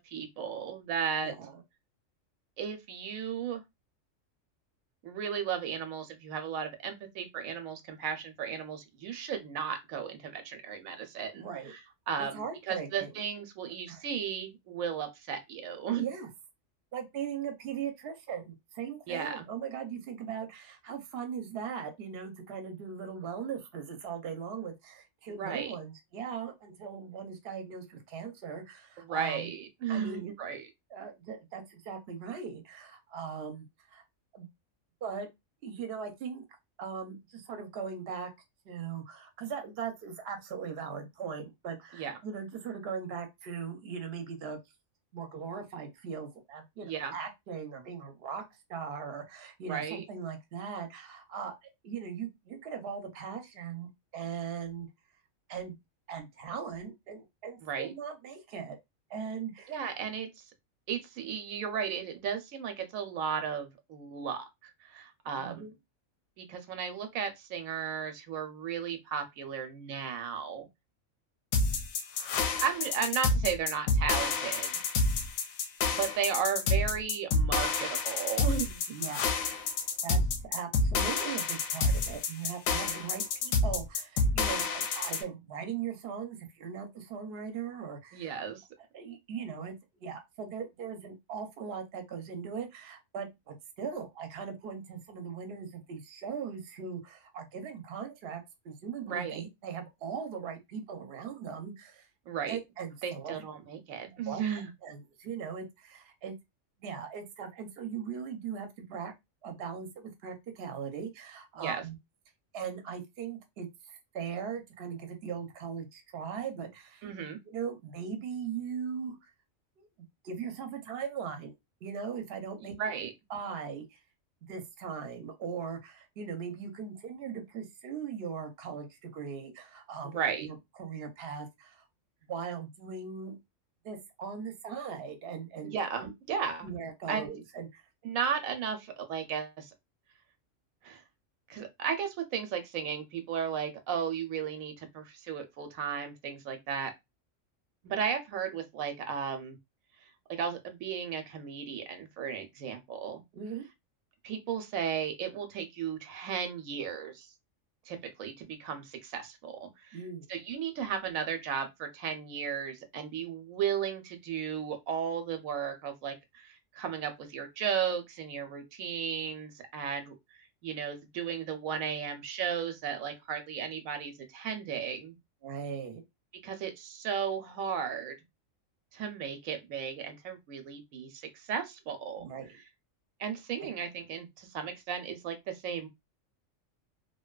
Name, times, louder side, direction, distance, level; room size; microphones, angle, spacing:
voice 1, 0.0-1.3 2.6-3.6 5.0-11.8 12.1-16.1 19.1-19.5 25.4-25.7 29.0-30.7 41.9-42.2 46.8-47.2 49.7-50.0 57.6-57.9 59.7-60.3 60.9-65.5 66.4-70.7 72.6-74.8 75.8-78.8 88.1-88.6 99.0-99.4 102.3-102.6 103.0-104.7 111.6-111.8 117.0-117.4 122.6-123.1 130.0-130.5 135.6-136.6 137.1-137.3 138.0-139.7 140.8-141.0 141.5-146.9 147.8-149.6 150.3-153.2 154.2-157.3 157.9-160.0 160.3-175.1 176.4-178.2 178.9-182.3 183.2-185.9, right 7 dB, 85° right, 1.0 m, -35 dB
voice 2, 1.2-1.6 11.3-11.7 12.2-13.1 13.9-14.0 15.9-16.3 16.9-29.5 29.9-30.3 30.9-34.0 34.3-34.5 35.0-35.3 35.6-36.4 36.8-38.3 38.7-44.6 45.1-48.4 48.7-51.6 51.8-54.9 55.5-55.8 56.1-58.8 59.1-59.8 65.4-65.7 78.9-79.3 80.0-88.3 88.9-102.1 102.5-103.4 104.0-104.4 104.8-106.4 106.8-109.1 109.4-112.0 112.5-117.1 117.5-119.3 119.8-119.9 120.2-121.5 121.8-122.8 123.3-124.0 124.5-131.8 132.2-133.4 133.8-135.7 136.0-136.1 136.6-137.8 153.3-153.6 159.9-160.3 175.4-176.0 182.2-182.6 183.6-183.7, right 7 dB, 60° right, 0.8 m, -39 dB
sound 1, 71.5-85.2, left 3 dB, 90° left, 1.0 m, -29 dB
2.7 x 2.2 x 2.2 m
omnidirectional pair, 1.4 m